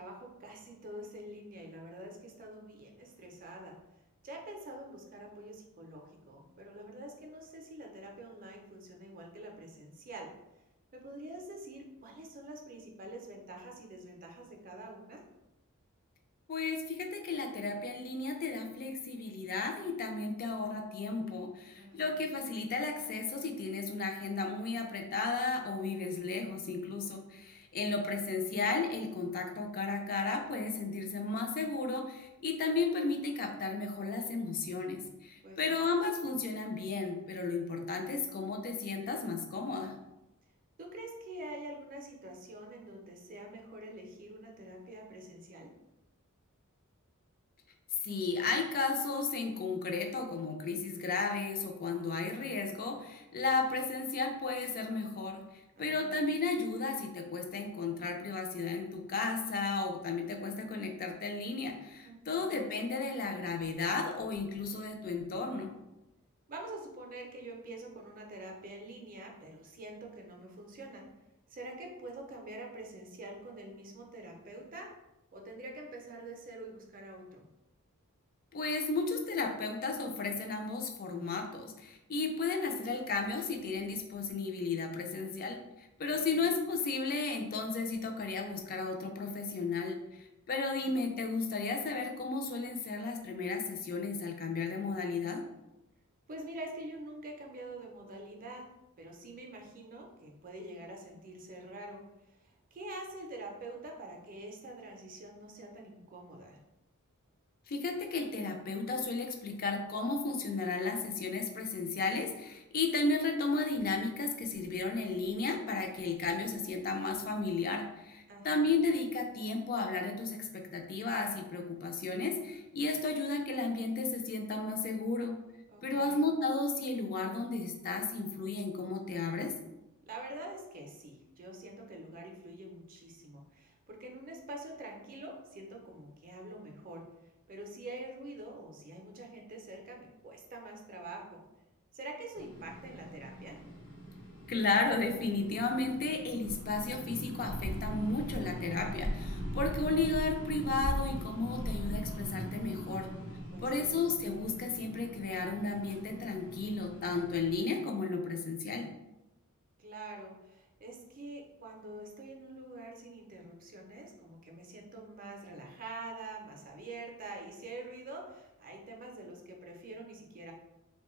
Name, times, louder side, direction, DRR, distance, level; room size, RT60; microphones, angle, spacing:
voice 1, 0.0-3.7 4.2-10.3 10.9-15.2 21.8-22.2 27.7-28.0 35.4-35.8 40.8-45.7 55.8-56.2 62.1-62.7 66.5-71.0 71.5-74.9 75.3-77.4 86.1-86.5 90.8-91.1 96.3-98.6 99.0-102.0 102.4-106.6 118.3-118.7 125.7-126.2 130.0-137.0 137.5-141.4 141.9-143.6 153.5-153.9 159.8-170.5, right 1 dB, 40° right, 1 dB, 0.5 m, -46 dB
voice 2, 16.5-39.9 48.0-55.4 55.8-65.7 78.5-85.6 86.0-90.0 90.5-95.4 107.7-125.4 125.8-129.5 144.5-153.1 153.6-158.9, left 3 dB, 45° left, 3 dB, 0.4 m, -34 dB
sound 1, 142.3-157.6, equal, 70° left, 0.9 m, -40 dB
2.9 x 2.2 x 3.0 m, 0.94 s
head